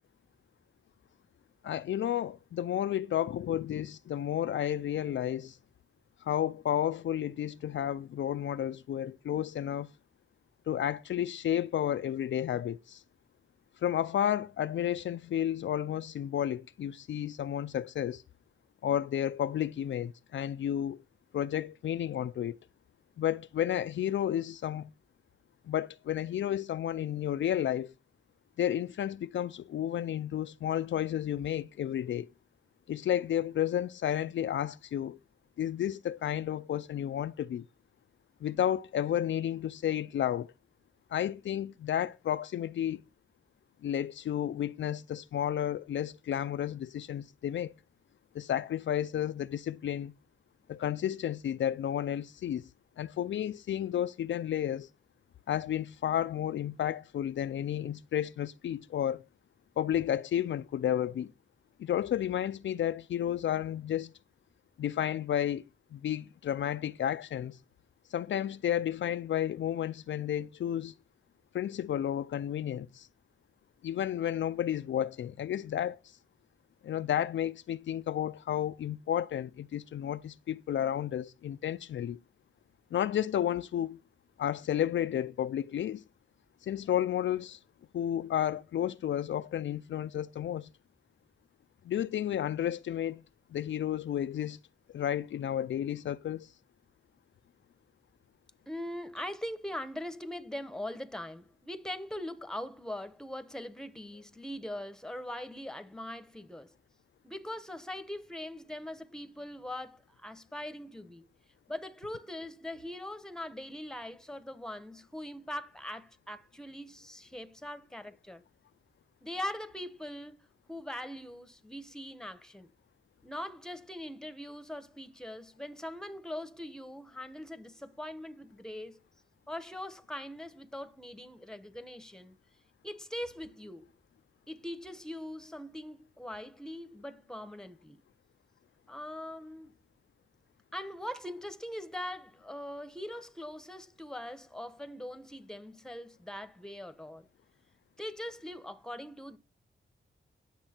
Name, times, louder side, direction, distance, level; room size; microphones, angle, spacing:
voice 1, 1.6-5.6 6.2-9.9 10.7-13.0 13.8-18.2 18.8-21.0 21.3-22.6 23.2-24.9 25.7-27.9 28.6-32.3 32.9-35.2 35.6-37.7 38.4-40.5 41.1-43.0 43.8-47.7 48.3-50.1 50.7-52.7 53.0-54.9 55.5-59.2 59.8-61.3 61.8-64.1 64.8-67.6 68.1-70.9 71.5-73.1 73.8-76.0 76.8-82.2 82.9-84.0 84.4-86.0 86.6-87.6 87.9-90.7 91.8-93.2 93.5-94.6 94.9-96.5, left 10 dB, 70° left, 0.4 m, -32 dB
voice 2, 98.7-106.7 107.2-111.3 111.7-118.4 119.2-122.7 123.2-129.0 129.5-132.4 132.8-133.9 134.5-138.0 138.9-139.7 140.7-147.3 148.0-149.4, left 1 dB, 5° left, 1.0 m, -41 dB
10.5 x 7.3 x 4.4 m
wide cardioid pair, 125°, 20 cm